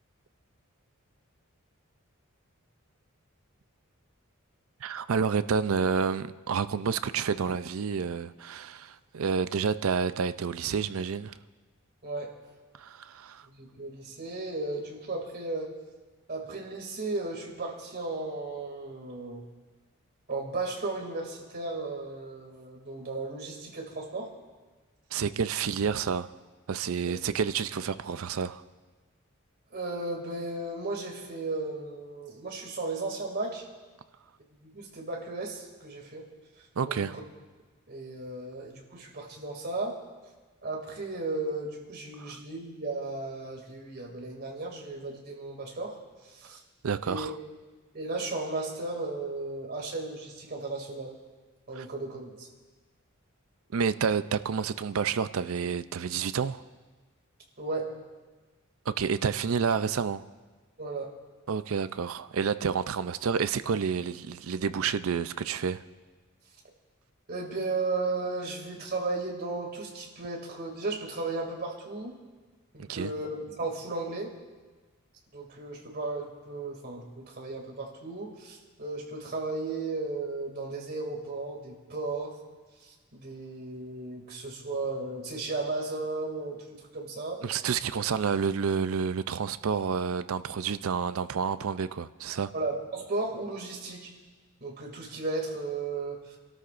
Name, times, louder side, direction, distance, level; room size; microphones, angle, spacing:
voice 1, 4.8-11.4 12.8-13.5 25.1-26.3 26.7-28.6 36.8-37.2 42.2-42.4 46.8-47.4 51.7-51.9 53.7-56.6 58.9-60.2 61.5-65.8 72.8-73.1 87.4-92.5, right 6 dB, 75° right, 0.5 m, -29 dB
voice 2, 12.0-12.3 13.4-15.7 16.3-19.4 20.3-24.3 27.1-27.2 29.7-33.6 34.6-36.2 36.9-37.2 37.9-40.0 40.6-46.0 46.3-46.6 47.1-47.3 47.9-51.2 51.7-52.5 57.6-57.9 60.8-61.2 67.3-72.1 72.7-74.3 75.3-82.4 82.8-87.4 92.5-94.1 94.6-96.4, right 3 dB, 50° right, 2.5 m, -35 dB
28.0 x 13.0 x 2.6 m
head